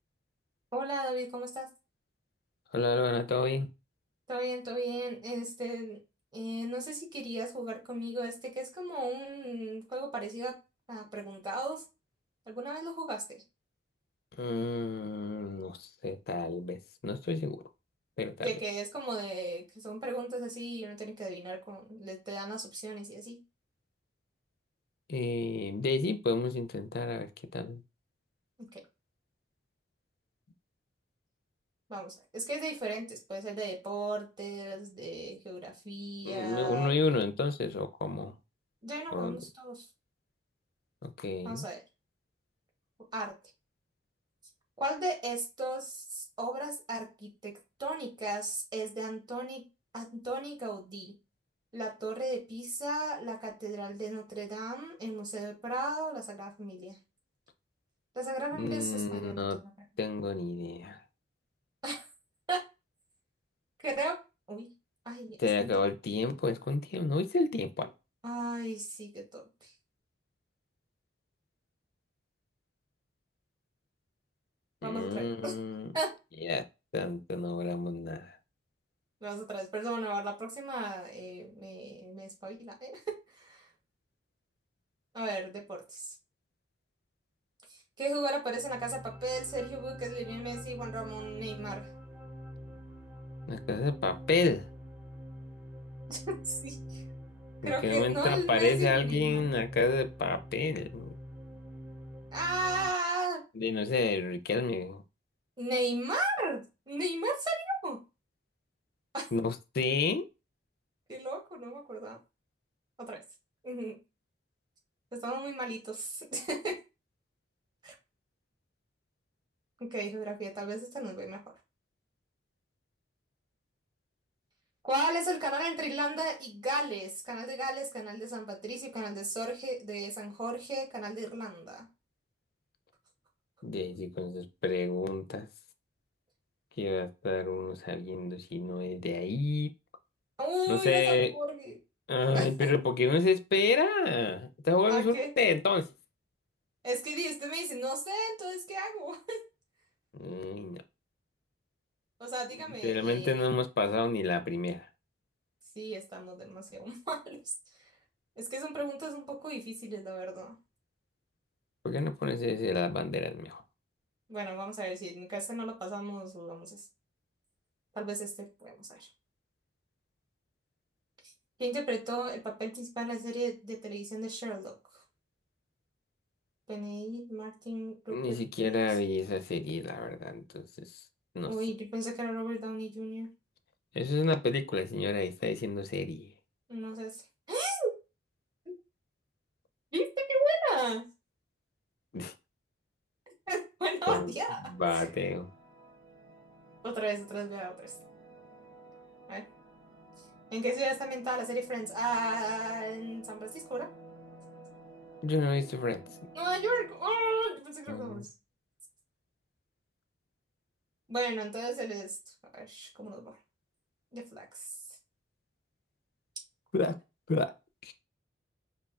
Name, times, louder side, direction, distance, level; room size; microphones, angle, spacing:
voice 1, 0.7-1.7 4.3-6.0 6.3-10.5 10.9-11.8 12.5-13.4 18.4-23.4 28.7-28.8 31.9-36.9 38.8-39.8 41.4-41.8 43.1-43.3 44.8-49.6 49.9-51.1 51.7-57.0 58.1-59.7 61.8-62.0 62.5-62.6 63.8-64.2 64.5-64.7 65.1-65.7 68.2-69.7 74.8-75.5 75.9-76.1 79.2-83.6 85.1-86.0 88.0-91.9 96.1-97.0 97.6-99.5 102.3-103.4 105.6-108.0 109.1-109.3 111.1-112.2 113.0-113.2 113.6-114.0 115.1-116.8 117.8-117.9 119.8-121.4 124.8-131.9 140.4-141.8 142.3-142.7 144.9-145.3 146.8-149.4 152.2-153.4 155.8-157.4 158.4-160.5 164.3-166.8 167.9-169.1 171.6-174.7 176.7-178.8 181.5-183.3 186.7-187.2 187.5-187.9 188.7-188.8 189.9-191.0 193.5-194.6 194.9-195.1 196.8-197.9 199.3-199.5 200.5-203.9 206.3-208.3 211.1-212.2 212.5-213.3 214.1-214.5, right 1 dB, 25° right, 0.9 m, -35 dB
voice 2, 2.7-3.7 14.4-17.6 18.2-18.5 25.1-27.8 36.2-38.3 39.1-39.4 41.0-41.7 58.5-59.6 60.0-61.0 65.4-67.9 74.8-75.9 76.4-76.6 76.9-78.3 93.5-94.6 97.6-101.1 103.6-105.0 109.3-110.2 133.6-135.5 136.8-139.7 140.7-141.3 142.1-145.8 150.2-150.8 152.8-154.9 161.8-163.6 178.1-180.7 181.4-181.5 183.9-186.3 192.1-192.3 194.1-194.3 194.7-195.5 205.2-206.0 207.9-208.2 216.7-216.9 217.3-217.5 217.8-217.9, left 3 dB, 55° left, 0.4 m, -30 dB
sound 1, 88.5-102.9, equal, 5° right, 0.4 m, -46 dB
sound 2, 194.7-207.4, right 2 dB, 75° right, 1.3 m, -54 dB
5.1 x 2.7 x 2.4 m
head